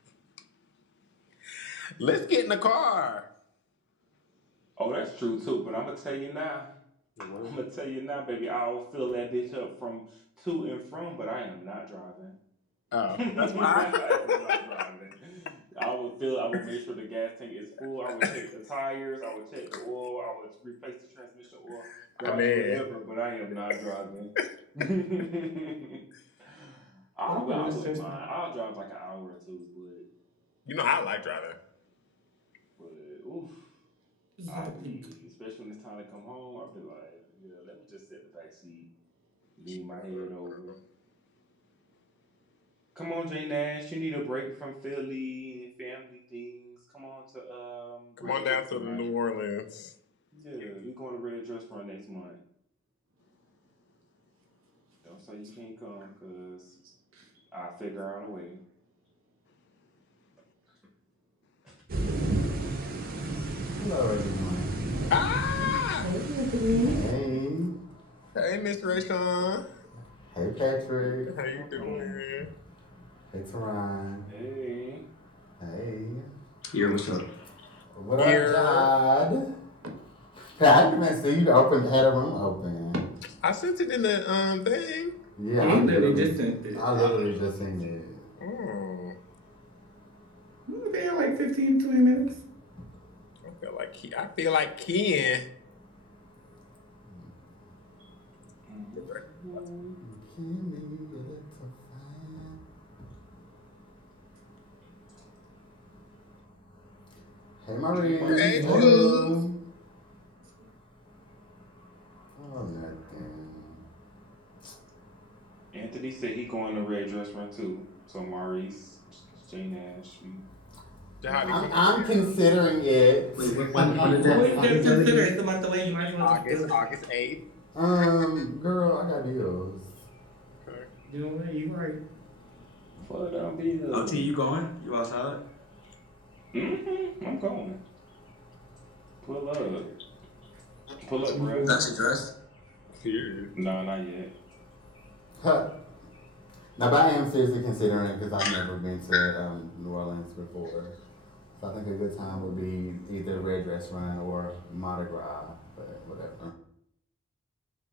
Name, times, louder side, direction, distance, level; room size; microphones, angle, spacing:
voice 1, 1.4-3.3 7.2-7.5 12.9-14.9 18.1-18.4 19.7-19.8 21.8-22.8 23.7-23.8 24.4-24.5 24.8-24.9 30.7-31.6 39.7-40.8 48.2-49.9 50.5-50.7 65.1-66.1 68.3-69.7 71.3-72.5 78.2-78.9 83.4-85.1 88.4-89.2 93.4-95.5 99.1-99.2 108.3-109.3 121.2-122.1 126.2-127.4 130.7-130.9 142.9-143.5, left 6 dB, 60° left, 0.4 m, -28 dB
voice 2, 4.8-6.7 7.2-12.3 13.1-21.8 22.2-24.3 24.8-26.0 26.4-30.1 32.8-33.7 34.5-38.8 39.6-40.8 43.0-49.0 50.3-52.4 55.0-56.7 57.5-58.6 61.6-61.7 71.0-71.1 71.4-72.2 74.3-75.0 86.9-87.3 87.8-87.9 98.7-100.0 107.9-108.7 115.7-120.4 121.3-121.7 123.8-125.1 133.0-134.3 136.5-137.8 139.2-139.9 141.0-141.6 143.5-144.3 152.2-152.7, right 1 dB, 5° right, 0.6 m, -36 dB
voice 3, 27.3-28.2 34.4-35.0 65.6-65.7 66.0-67.5 67.7-67.8 68.9-69.0 85.6-86.8 90.7-92.3 108.5-109.2 124.2-126.7 131.1-132.0 141.3-141.8, equal, 80° right, 1.0 m, -26 dB
sound 1, 61.9-67.1, right 2 dB, 45° right, 0.5 m, -32 dB
voice 4, 63.3-64.9 66.8-67.7 70.3-71.3 73.3-74.4 75.6-76.3 77.6-79.6 80.3-83.0 85.4-86.3 86.7-88.2 92.8-92.9 97.1-97.3 100.0-102.6 103.0-103.1 107.6-109.6 112.3-113.8 114.6-114.7 120.7-120.8 121.4-124.6 127.7-130.6 132.9-133.1 135.8-135.9 136.4-136.5 138.8-138.9 140.5-140.6 140.9-141.0 144.9-150.9 151.6-156.5, left 2 dB, 25° left, 1.1 m, -27 dB
voice 5, 76.6-77.3 123.4-125.3 126.0-126.1 128.0-128.1 133.9-135.4 141.6-142.3 148.4-148.6 149.1-149.3, left 3 dB, 80° left, 0.8 m, -26 dB
5.9 x 2.9 x 2.4 m
head